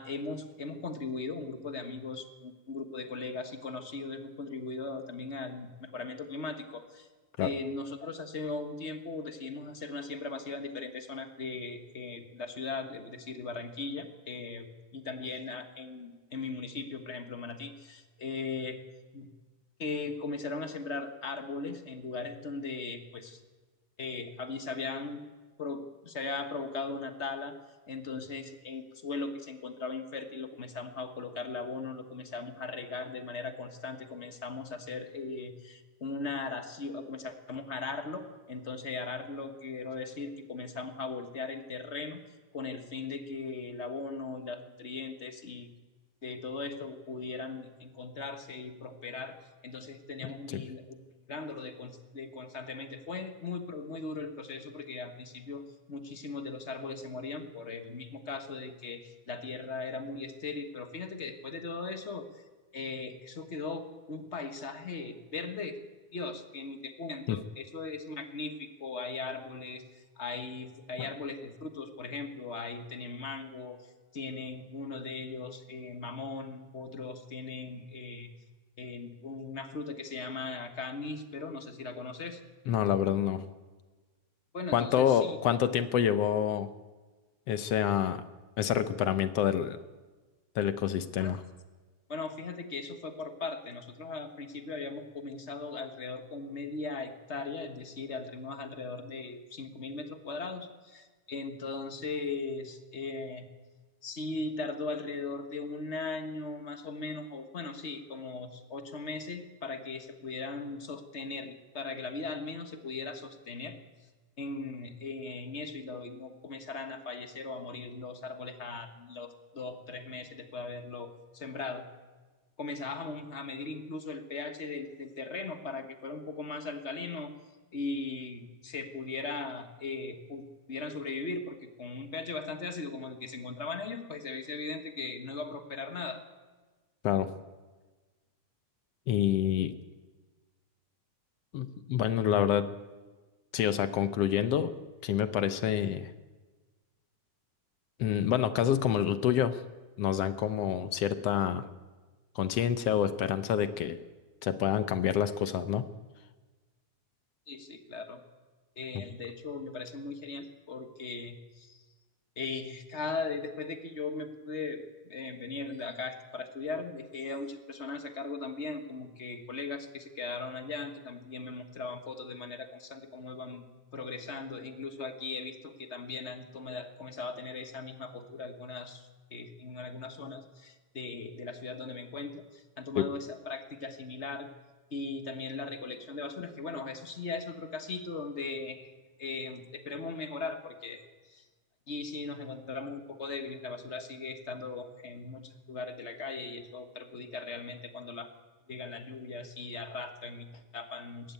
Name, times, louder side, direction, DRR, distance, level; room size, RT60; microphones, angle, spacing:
voice 1, 0.0-7.1 7.4-18.8 19.1-19.3 19.8-23.4 24.0-25.2 25.6-27.5 27.9-42.2 42.5-45.7 46.2-51.0 51.3-62.4 62.7-65.7 66.1-73.9 74.1-78.3 78.8-82.4 84.5-85.4 91.2-91.4 92.1-103.5 104.0-113.8 114.4-121.9 122.6-127.3 127.7-136.2 157.5-158.2 158.8-161.8 162.4-173.6 173.9-184.5 184.9-188.9 189.2-191.4 191.9-198.3 198.7-201.3, left 4 dB, 40° left, 7 dB, 0.9 m, -39 dB
voice 2, 82.7-83.4 84.7-86.7 87.5-88.2 88.6-89.8 90.6-91.4 137.0-137.3 139.1-139.8 141.5-142.7 143.5-144.7 145.0-146.1 148.0-149.6 150.0-151.7 152.4-154.0 154.4-155.9 183.0-183.1, left 10 dB, 70° left, 12 dB, 1.7 m, -27 dB
20.5 x 15.5 x 9.1 m, 1.3 s
omnidirectional pair, 3.3 m